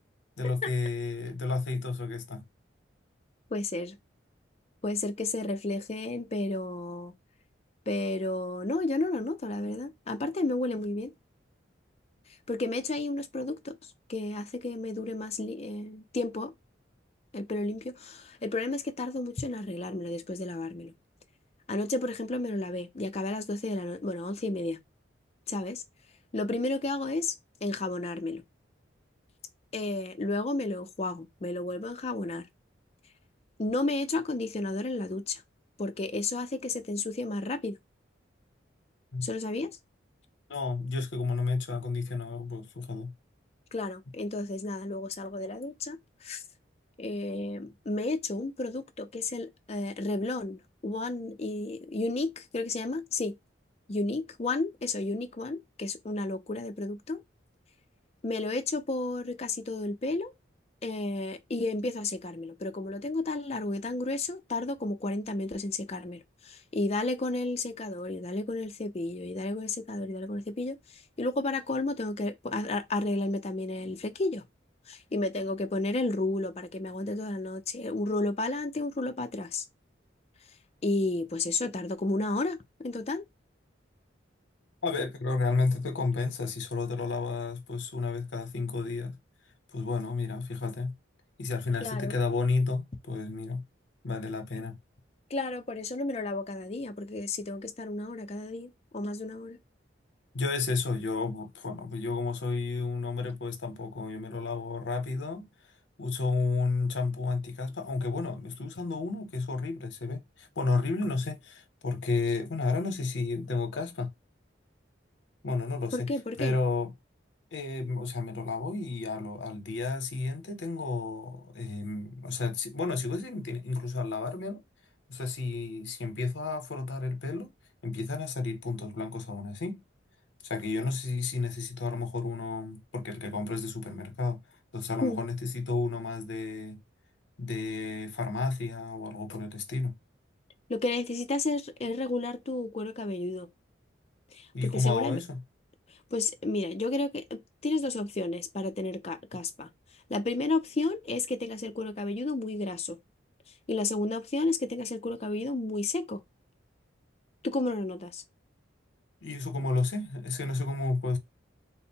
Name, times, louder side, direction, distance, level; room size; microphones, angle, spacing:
voice 1, 0.4-2.4 39.1-39.3 40.5-43.1 84.8-89.2 89.7-90.9 91.4-93.6 94.0-94.8 100.3-105.5 106.0-114.1 115.4-116.1 116.4-116.9 117.5-124.6 125.1-127.5 127.8-129.8 130.4-134.4 134.7-136.8 137.4-139.9 144.5-145.4 159.2-161.2, left 3 dB, 75° left, 0.7 m, -31 dB
voice 2, 3.5-4.0 4.8-7.1 7.9-11.1 12.5-13.8 14.1-16.5 17.3-20.9 21.7-24.8 25.5-25.8 26.3-27.3 27.6-28.4 29.7-32.5 33.6-35.4 35.8-37.8 39.2-39.8 43.7-46.4 47.0-53.4 53.9-57.2 58.2-60.3 60.8-74.4 74.9-79.6 80.8-83.2 91.8-92.2 95.3-99.6 115.9-116.5 135.0-135.2 140.7-143.5 144.3-145.2 146.1-149.7 150.1-153.0 153.7-156.2 157.4-158.2, left 2 dB, 30° left, 0.4 m, -32 dB
3.6 x 2.1 x 4.3 m
head